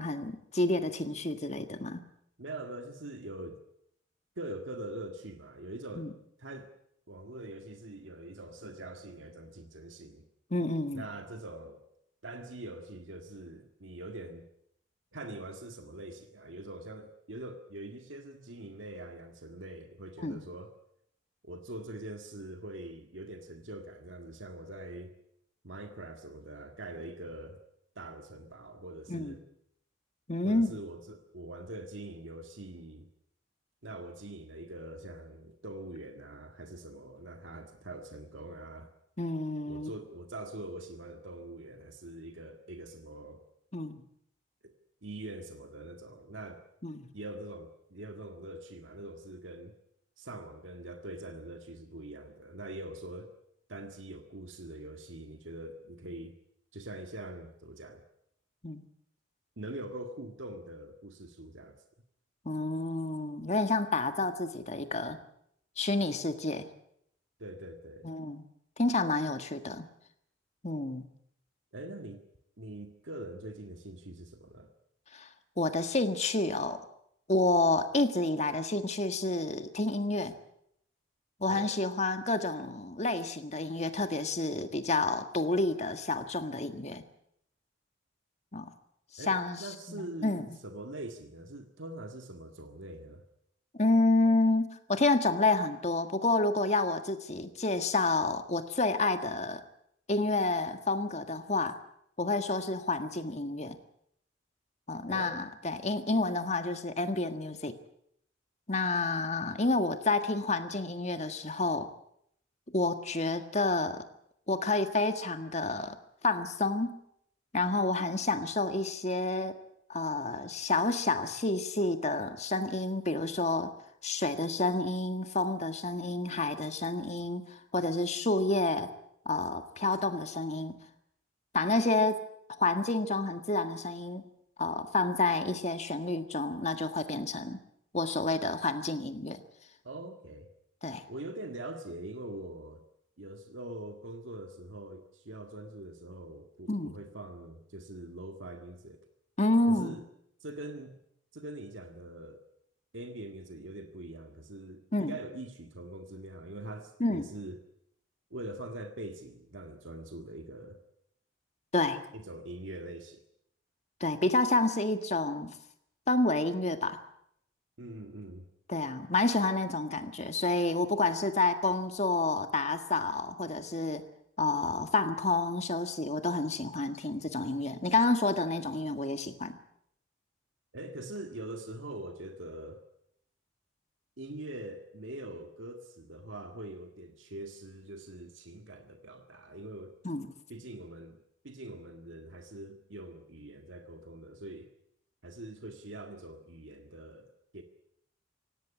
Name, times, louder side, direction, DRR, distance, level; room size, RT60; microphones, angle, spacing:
voice 1, 0.0-2.0 6.0-6.1 10.5-11.1 20.2-20.4 29.1-29.4 30.3-30.7 39.2-39.9 43.7-44.0 46.8-47.1 58.6-58.8 62.4-65.2 65.8-66.7 68.0-68.4 68.8-69.8 70.6-71.1 75.1-75.3 75.6-76.8 77.3-80.3 81.4-87.0 88.5-88.7 89.3-89.6 89.9-90.4 93.7-99.6 100.1-101.8 102.2-103.8 104.9-107.7 108.7-111.9 112.7-114.0 114.5-116.0 116.2-117.0 117.5-119.5 119.9-123.7 124.0-128.9 129.2-130.7 131.5-132.2 132.6-134.3 134.6-137.6 137.9-139.4 140.8-141.1 146.7-146.9 149.4-150.0 154.9-155.2 157.0-157.3 161.7-162.0 164.0-165.5 166.1-167.0 168.7-174.0 174.4-179.5 190.0-190.3, left 2 dB, 35° left, 9 dB, 1.6 m, -29 dB
voice 2, 2.4-3.6 4.4-6.1 6.4-6.7 7.1-10.3 10.9-11.8 12.2-14.4 15.1-20.7 21.4-25.1 25.6-27.6 28.0-29.4 30.4-33.1 33.8-38.9 39.7-43.4 44.6-44.7 45.0-46.6 47.1-49.7 50.2-53.3 53.7-56.3 56.7-58.0 59.6-61.8 67.4-68.1 71.7-72.2 72.6-74.7 81.5-81.7 89.2-93.2 105.1-105.4 139.8-140.5 141.1-142.8 143.2-149.0 149.7-150.0 150.4-151.0 151.3-152.4 152.9-157.6 158.3-160.8 162.1-163.2 167.8-168.5 180.7-182.8 184.2-190.0 190.5-194.7 195.2-197.6, right 1 dB, 85° right, 6 dB, 1.8 m, -43 dB
17.5 x 17.5 x 9.7 m, 0.73 s
head